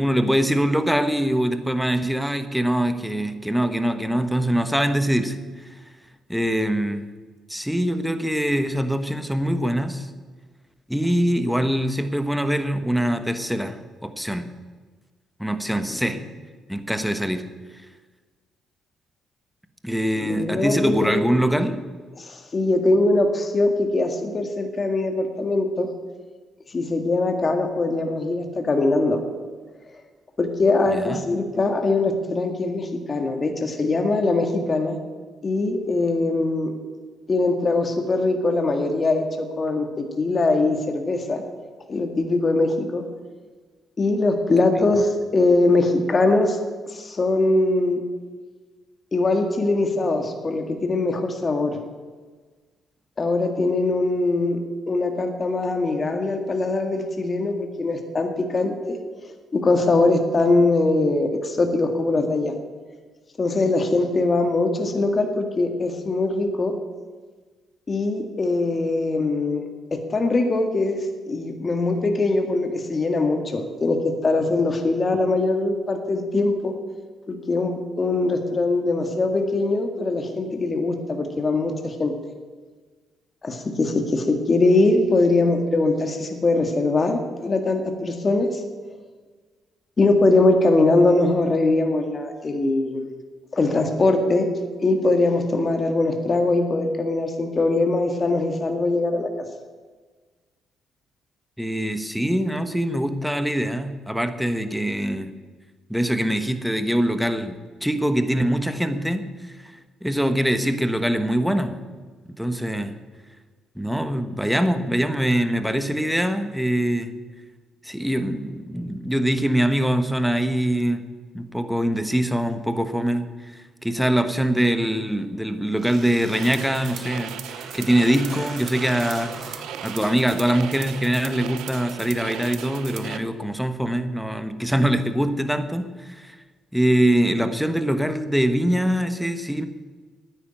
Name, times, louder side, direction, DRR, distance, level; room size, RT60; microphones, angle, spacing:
voice 1, 0.0-5.6 6.3-7.1 7.5-10.1 10.9-14.5 15.4-16.2 16.7-17.5 19.8-21.8 30.9-31.2 44.9-45.0 101.6-105.3 105.9-109.7 110.0-111.8 112.4-112.9 113.8-117.1 117.8-121.0 121.3-136.4 136.7-139.7, right 1 dB, ahead, 9 dB, 1.2 m, -23 dB
voice 2, 20.2-21.2 22.2-25.9 26.7-29.2 30.4-35.0 35.4-36.7 37.3-41.4 41.9-43.0 44.0-46.6 46.9-48.0 49.1-51.8 53.2-54.6 54.9-59.0 59.5-62.5 63.4-66.7 67.9-76.7 77.3-82.1 83.4-88.6 90.0-93.1 93.5-94.5 94.8-99.3, left 2 dB, 35° left, 5 dB, 1.8 m, -22 dB
sound 1, 125.8-130.1, right 2 dB, 45° right, 5.0 m, -40 dB
sound 2, 126.3-133.2, right 10 dB, 85° right, 0.8 m, -36 dB
9.9 x 9.5 x 8.9 m, 1.4 s
cardioid pair, 90°, 0 cm